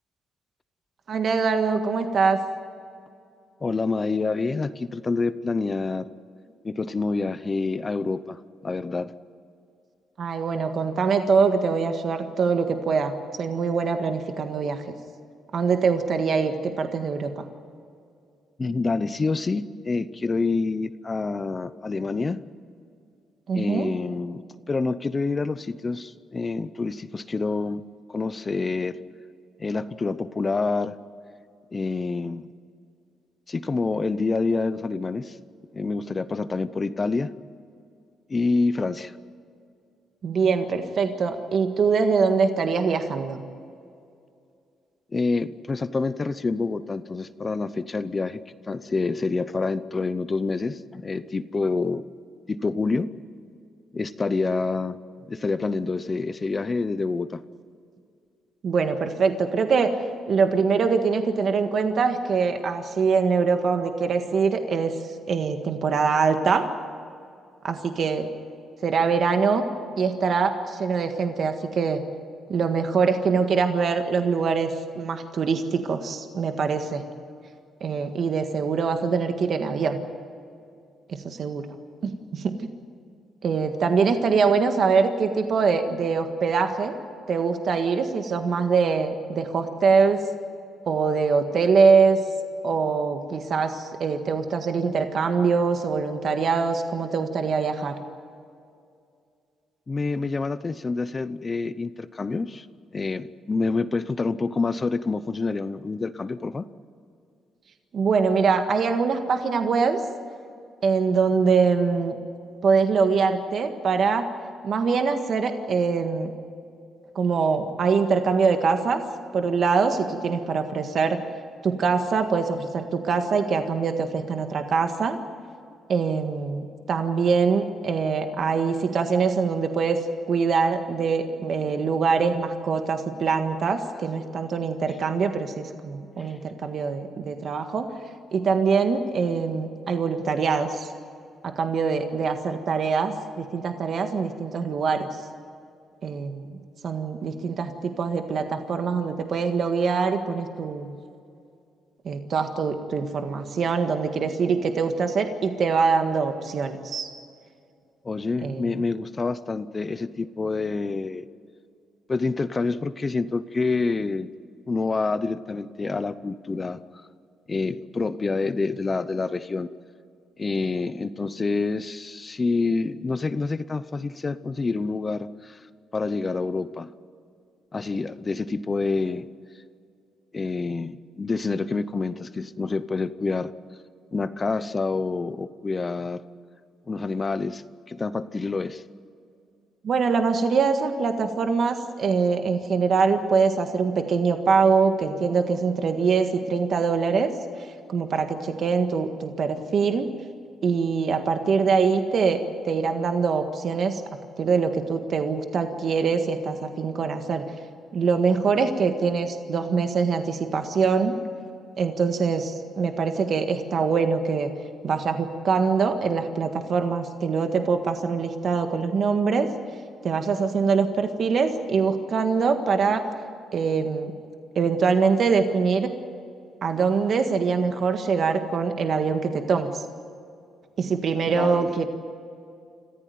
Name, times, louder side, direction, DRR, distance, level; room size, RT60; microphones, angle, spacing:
voice 1, 1.1-2.4 10.2-13.1 13.4-14.8 15.5-17.4 23.5-23.9 40.2-43.4 58.6-59.9 60.3-64.9 65.3-66.6 67.6-68.3 68.8-69.6 70.0-72.0 72.5-77.0 77.8-80.0 81.2-81.6 82.0-82.7 83.4-86.9 87.3-90.2 90.9-92.2 92.6-97.9 107.9-110.0 110.8-112.1 112.6-114.2 114.6-116.3 117.1-119.0 119.3-121.2 121.6-125.2 125.9-130.0 130.3-137.9 138.3-140.9 141.4-145.2 146.0-146.6 146.8-150.9 152.0-157.1 158.4-158.7 189.8-197.3 197.9-200.1 200.6-204.0 204.4-207.4 207.9-211.1 211.8-214.5 214.8-219.5 220.0-223.0 223.5-224.1 224.5-225.9 226.6-229.8 230.8-231.9, right 5 dB, 55° right, 6 dB, 1.7 m, -23 dB
voice 2, 3.6-6.1 6.6-9.1 18.6-22.4 23.5-24.4 24.7-27.8 28.1-29.0 29.6-31.0 31.7-32.5 33.5-35.4 35.7-37.3 38.3-39.1 45.1-48.4 48.7-52.1 52.5-53.1 53.9-55.0 55.3-57.4 99.9-102.7 102.9-106.6 133.8-134.1 136.2-136.4 158.0-161.2 162.1-164.3 164.7-167.1 167.5-169.7 170.4-176.9 177.7-179.2 180.3-183.5 184.1-186.2 186.9-188.8 231.3-231.7, left 3 dB, 30° left, 14 dB, 0.8 m, -27 dB
26.5 x 15.0 x 9.4 m, 2.4 s
cardioid pair, 90°, 0 cm